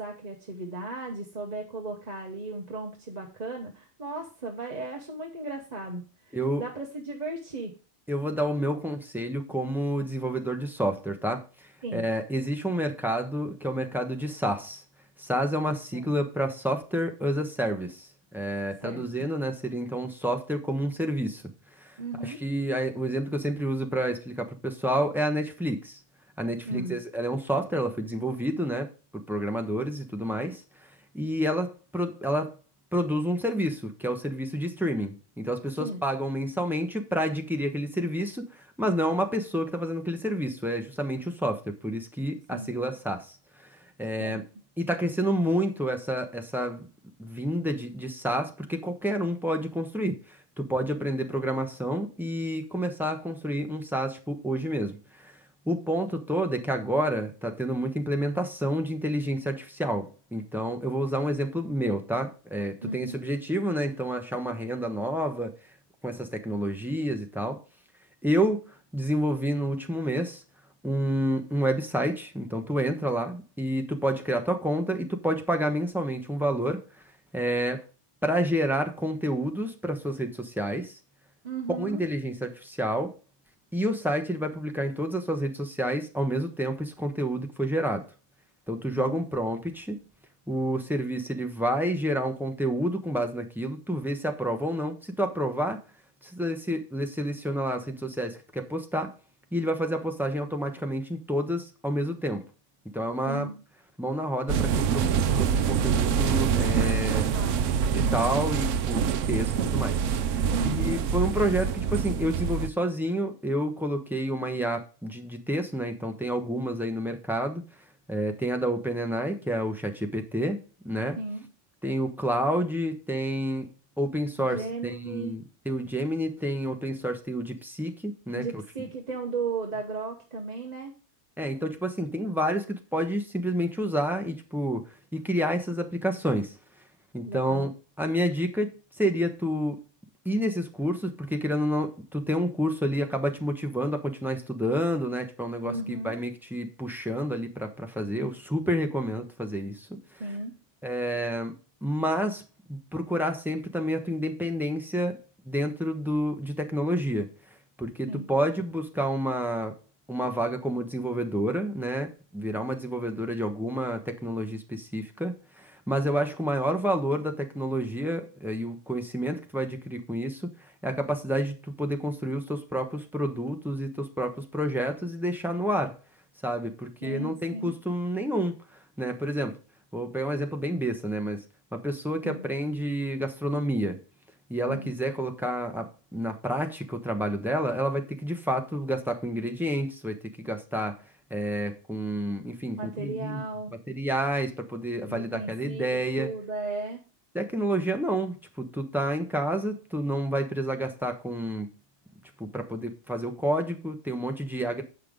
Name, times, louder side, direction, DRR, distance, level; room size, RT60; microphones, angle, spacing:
voice 1, 0.0-7.8 11.8-12.1 15.9-16.1 18.8-19.3 22.0-22.4 26.6-27.0 35.8-36.0 42.5-42.7 44.2-44.4 62.8-63.2 81.4-82.0 88.9-89.2 103.3-103.6 106.9-107.7 110.5-110.9 121.2-121.5 124.4-125.4 128.4-130.9 137.3-137.7 145.6-146.2 150.2-150.6 158.1-158.3 177.0-177.8 182.2-182.5 184.7-184.9 192.8-193.8 195.0-197.0, right 3 dB, 35° right, 1 dB, 1.1 m, -35 dB
voice 2, 8.1-14.8 15.2-21.4 21.8-26.0 26.4-28.9 29.3-30.6 31.1-32.5 32.9-44.4 44.8-46.9 47.2-55.4 55.7-65.5 66.0-67.6 68.2-68.6 68.9-70.4 70.8-76.8 77.3-77.8 78.2-81.0 81.7-83.1 83.7-88.0 88.7-90.0 90.5-95.8 96.2-99.1 99.5-102.4 102.9-103.5 104.0-107.2 107.9-110.0 110.3-117.6 118.1-120.6 120.8-121.2 121.8-123.7 124.0-128.6 131.4-134.8 135.1-136.5 137.1-137.7 138.0-138.7 139.0-139.8 140.2-149.9 150.8-151.5 151.8-152.4 152.7-155.2 155.5-157.3 157.8-159.7 160.1-170.4 170.8-176.0 176.4-178.6 179.0-179.6 179.9-181.4 181.7-184.0 184.5-191.0 191.3-193.4 193.9-196.3 197.3-201.7 202.4-204.8, equal, ahead, 5 dB, 1.1 m, -29 dB
sound 1, 104.5-112.7, right 7 dB, 85° right, 1.0 m, -25 dB
8.5 x 5.7 x 5.2 m, 0.34 s
omnidirectional pair, 1.3 m